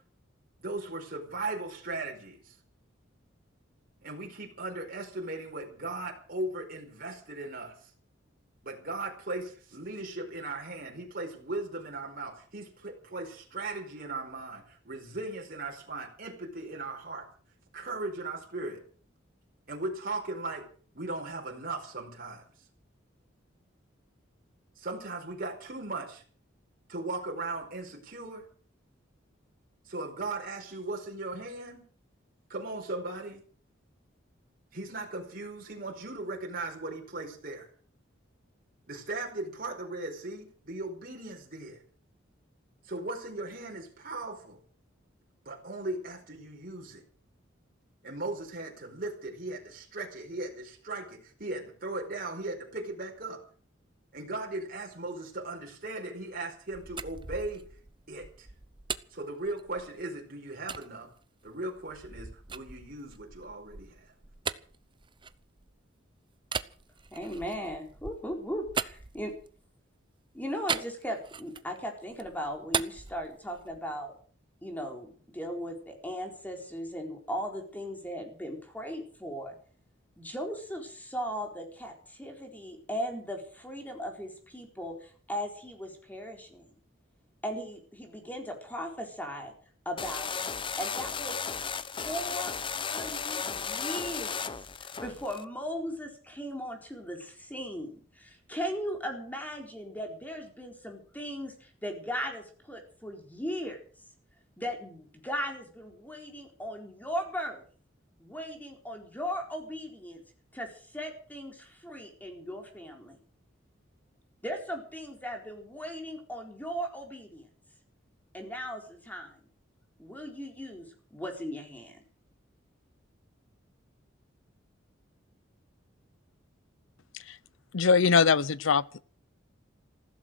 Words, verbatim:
Those were survival strategies. And we keep underestimating what God over-invested in us. But God placed leadership in our hand. He placed wisdom in our mouth. He's placed strategy in our mind, resilience in our spine, empathy in our heart, courage in our spirit. And we're talking like we don't have enough sometimes. Sometimes we got too much to walk around insecure. So if God asks you what's in your hand, come on, somebody. He's not confused. He wants you to recognize what he placed there. The staff didn't part the Red Sea. The obedience did. So what's in your hand is powerful, but only after you use it. And Moses had to lift it. He had to stretch it. He had to strike it. He had to throw it down. He had to pick it back up. And God didn't ask Moses to understand it. He asked him to obey it. So the real question isn't, do you have enough? The real question is, will you use what you already have? Amen. Woo, woo, woo. You, you know, I just kept, I kept thinking about when you started talking about, you know, dealing with the ancestors and all the things that had been prayed for. Joseph saw the captivity and the freedom of his people as he was perishing. And he, he began to prophesy about it. And that was four hundred years before Moses came onto the scene. Can you imagine that there's been some things that God has put for years, that God has been waiting on your birth, waiting on your obedience to set things free in your family? There's some things that have been waiting on your obedience. And now is the time. Will you use what's in your hand? Joy, you know, that was a drop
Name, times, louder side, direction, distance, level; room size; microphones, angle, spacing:
voice 1, 0.6-2.5 4.0-7.8 8.6-17.3 17.7-18.8 19.7-20.6 20.9-22.4 24.8-26.2 26.9-28.5 29.8-31.8 32.5-33.4 34.7-37.7 38.9-41.8 42.8-44.6 45.4-47.0 48.0-53.4 54.1-57.6 58.1-58.5 59.1-61.1 61.4-64.1, right 2 dB, 50° right, 4.7 m, -38 dB
sound 1, 56.5-60.1 60.7-60.9 61.4-65.9 66.4-69.7 70.7-71.8 72.1-73.9, right 5 dB, 25° right, 0.8 m, -38 dB
voice 2, 67.1-69.3 70.4-74.1 74.6-79.6 80.2-86.7 87.4-89.5 89.9-90.5 90.8-91.4 92.0-103.8 104.6-107.6 108.2-110.2 110.5-113.2 114.4-117.5 118.3-119.4 120.0-121.9, equal, 10° left, 4.2 m, -38 dB
sound 2, 90.0-95.4, left 6 dB, 25° left, 0.7 m, -35 dB
voice 3, 127.7-129.0, left 5 dB, 85° left, 0.7 m, -23 dB
15.5 x 13.5 x 6.4 m
head